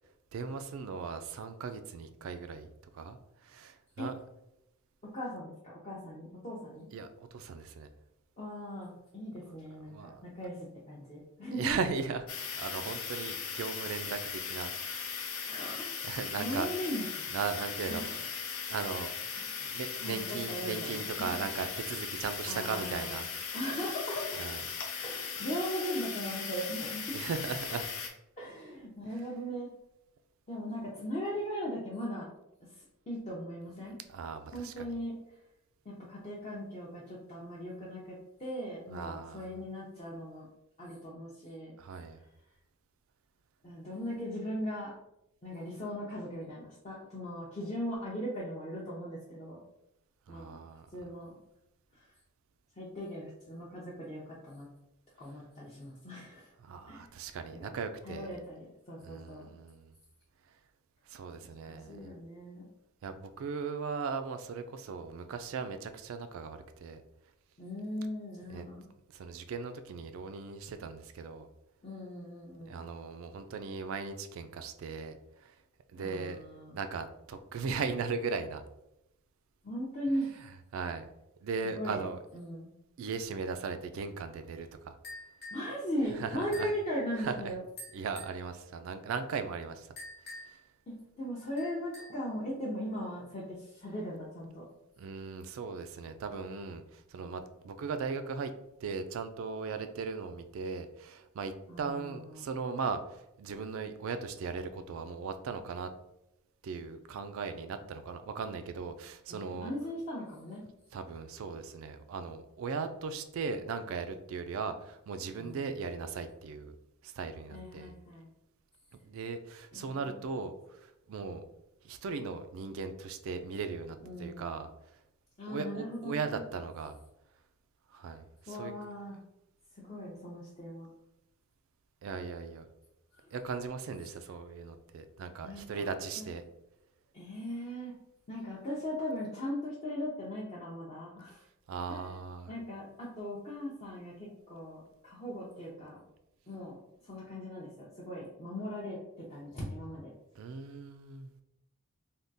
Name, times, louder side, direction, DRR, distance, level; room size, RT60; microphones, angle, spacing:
voice 1, 0.3-2.7 2.9-4.2 6.9-7.9 9.8-10.2 11.5-12.3 12.5-15.4 16.0-16.7 17.3-18.0 18.7-19.1 19.7-23.3 24.4-24.6 27.1-27.9 34.1-34.9 38.9-39.5 41.8-42.2 50.3-50.9 56.6-58.4 59.0-59.9 61.1-62.1 63.0-67.0 68.5-68.7 69.1-71.5 72.7-75.6 75.9-76.4 76.7-78.6 80.7-81.0 81.4-82.2 83.0-84.9 86.2-86.7 87.2-87.5 87.9-90.0 90.4-90.6 95.0-98.5 98.8-105.9 106.6-109.7 110.9-116.7 117.0-117.9 119.0-121.4 121.8-124.7 125.5-127.0 127.9-128.7 132.0-132.7 133.3-136.4 141.7-142.5 150.3-151.3, right 5 dB, 65° right, 9 dB, 0.3 m, -38 dB
voice 2, 5.0-6.9 8.4-11.8 15.4-15.8 16.4-17.3 17.9-18.3 19.5-21.4 22.5-23.2 23.5-24.4 25.0-27.3 28.4-29.7 30.5-32.3 33.1-34.0 34.5-35.1 35.9-40.5 40.8-41.8 43.6-44.9 45.4-49.6 50.3-50.6 50.9-51.4 51.9-52.1 52.7-54.7 55.2-56.5 56.9-57.1 57.5-57.7 58.0-59.5 61.7-62.7 67.6-68.9 71.8-72.8 76.0-76.7 79.6-80.3 81.8-82.1 82.3-82.7 85.5-87.6 90.9-94.7 101.7-102.4 109.3-110.6 115.4-115.7 117.5-118.3 119.7-120.2 124.0-124.5 125.4-126.4 128.5-129.2 129.7-130.9 135.4-135.9 136.2-136.3 137.1-137.9 138.3-141.4 141.9-142.1 142.5-146.0 146.5-146.8 147.0-150.1, equal, 30° left, -6 dB, 0.5 m, -39 dB
sound 1, 12.3-28.1, left 6 dB, 75° left, 0.5 m, -38 dB
Small Cowbell Hits, 85.0-85.7 86.5-86.8 87.8-88.4 90.0-90.7 91.6-92.3, left 2 dB, 45° left, 1.0 m, -46 dB
3.5 x 2.3 x 2.6 m, 0.86 s
head